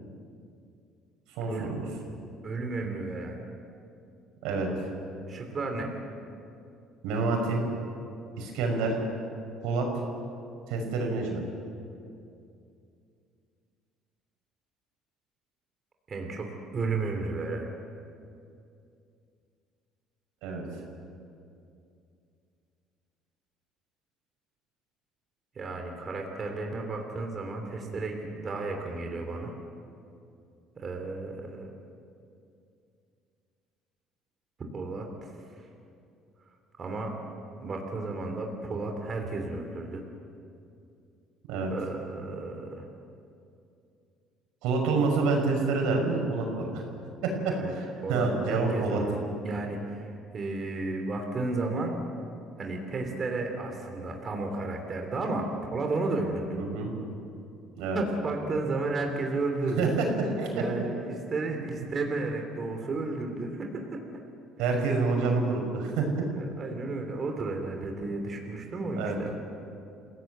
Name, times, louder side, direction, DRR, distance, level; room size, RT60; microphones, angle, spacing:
voice 1, 1.3-1.8 4.4-4.7 7.0-7.6 8.4-9.0 9.6-9.9 10.7-11.4 20.4-20.7 41.5-41.7 44.6-46.5 46.7-46.8 47.2-49.0 56.6-56.9 57.7-58.0 59.8-60.6 64.6-66.1 69.0-69.3, right 3 dB, 90° right, 1 dB, 6.2 m, -28 dB
voice 2, 2.4-3.4 5.3-5.9 16.1-16.5 16.7-17.7 25.5-29.5 30.8-31.5 34.7-35.1 36.8-37.1 37.6-40.0 41.7-42.8 47.5-51.9 52.6-56.6 57.9-59.9 60.5-64.0 64.6-65.0 66.4-69.3, right 3 dB, 30° right, 3 dB, 3.0 m, -33 dB
28.0 x 17.5 x 8.0 m, 2.5 s
cardioid pair, 135°, 0 cm